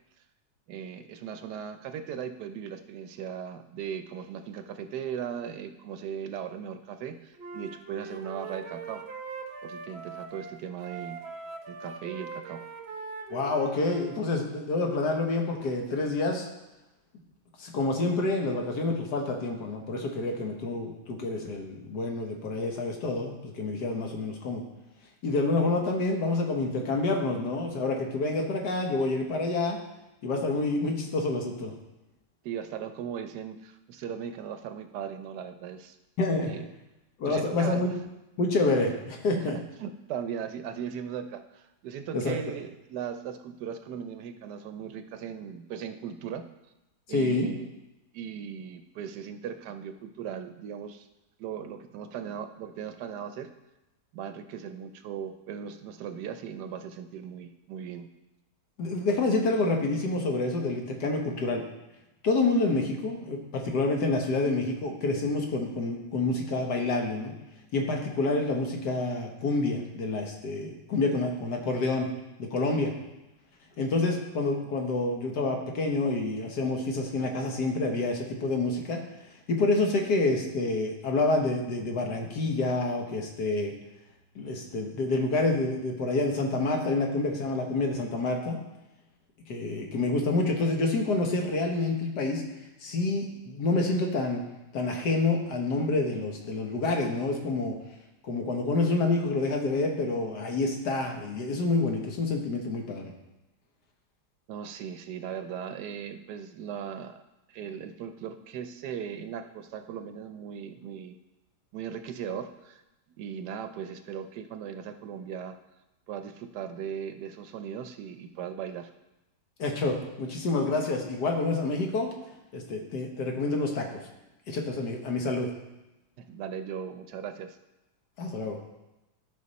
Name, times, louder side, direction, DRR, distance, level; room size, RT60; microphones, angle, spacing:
voice 1, 0.7-9.0 9.6-11.2 11.7-12.6 32.4-36.0 36.4-36.7 37.3-37.9 39.3-46.5 47.1-47.7 48.1-51.1 51.4-53.5 54.1-58.1 104.5-107.2 107.5-111.2 111.7-112.8 113.2-115.6 116.1-118.9 126.2-127.6, right 8 dB, 75° right, 9 dB, 1.2 m, -38 dB
Wind instrument woodwind instrument, 7.4-14.2, right 4 dB, 50° right, 0.8 m, -41 dB
voice 2, 13.3-16.5 17.6-24.6 25.2-29.8 30.2-31.7 36.2-36.5 37.2-37.9 38.4-39.5 42.1-42.4 47.1-47.5 58.8-61.7 62.2-67.3 67.7-72.1 72.4-72.9 73.8-79.0 79.5-83.7 84.3-88.6 89.5-92.4 92.8-94.5 94.7-97.8 98.2-103.1 119.6-122.1 122.5-124.0 124.5-125.5 128.2-128.6, left 2 dB, 70° left, 2 dB, 1.7 m, -28 dB
12.0 x 5.5 x 4.1 m, 0.97 s
omnidirectional pair, 1.8 m